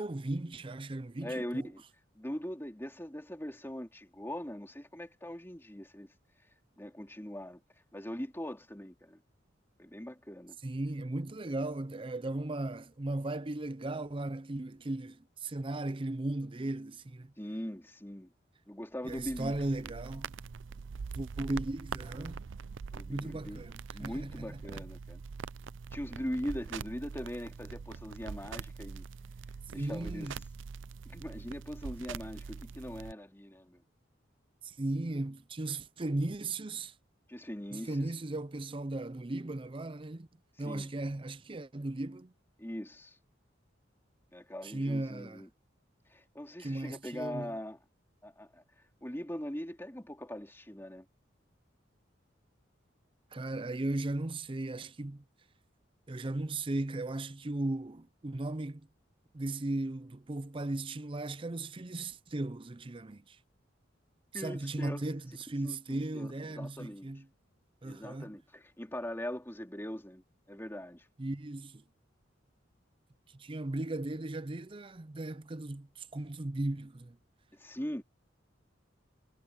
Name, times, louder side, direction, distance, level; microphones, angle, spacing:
voice 1, 0.0-1.7 10.6-17.3 19.0-20.3 21.1-22.4 23.1-24.8 29.7-30.4 34.6-36.9 37.7-40.3 40.6-42.3 44.6-45.4 46.6-47.5 53.3-55.2 56.1-58.9 59.3-63.4 64.3-67.2 67.8-68.4 71.2-71.8 73.3-77.2, right 2 dB, 25° right, 0.6 m, -36 dB
voice 2, 1.2-1.8 2.1-6.1 6.8-7.6 7.9-9.2 9.8-10.6 17.4-18.3 18.7-19.6 22.9-23.6 23.9-25.2 25.9-29.1 29.7-30.3 31.0-33.8 37.3-38.1 40.6-40.9 42.6-43.2 44.3-45.5 46.1-47.8 48.2-48.6 49.0-51.0 64.3-65.0 65.6-67.1 67.8-70.2 70.5-71.1 77.5-78.0, equal, 10° left, 2.9 m, -41 dB
sound 1, 19.1-33.1, right 5 dB, 80° right, 0.5 m, -44 dB
head